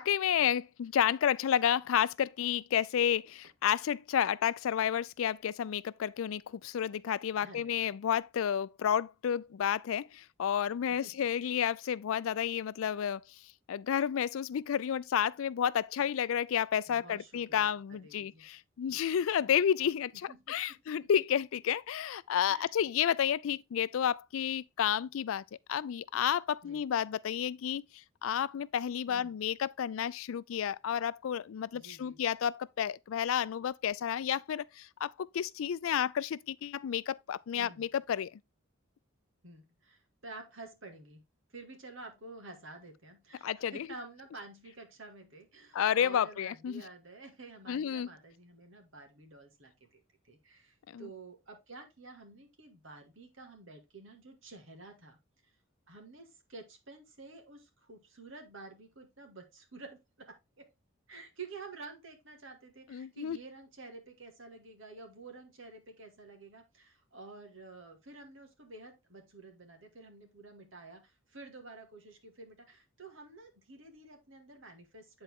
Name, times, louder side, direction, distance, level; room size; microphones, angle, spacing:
voice 1, 0.0-13.2 13.7-25.4 25.7-27.8 28.2-38.4 43.4-43.9 45.7-46.8 47.7-48.1 50.9-51.1 62.9-63.4, left 9 dB, 75° left, 0.3 m, -31 dB
voice 2, 7.4-7.9 10.9-11.5 16.9-18.5 20.3-21.1 22.5-22.7 26.6-26.8 28.3-28.4 29.1-29.3 31.7-32.2 37.5-37.8 39.4-41.2 41.5-50.0 50.3-55.2 55.4-55.5 55.9-60.7 61.1-75.2, right 3 dB, 65° right, 2.1 m, -50 dB
9.7 x 4.3 x 3.5 m
head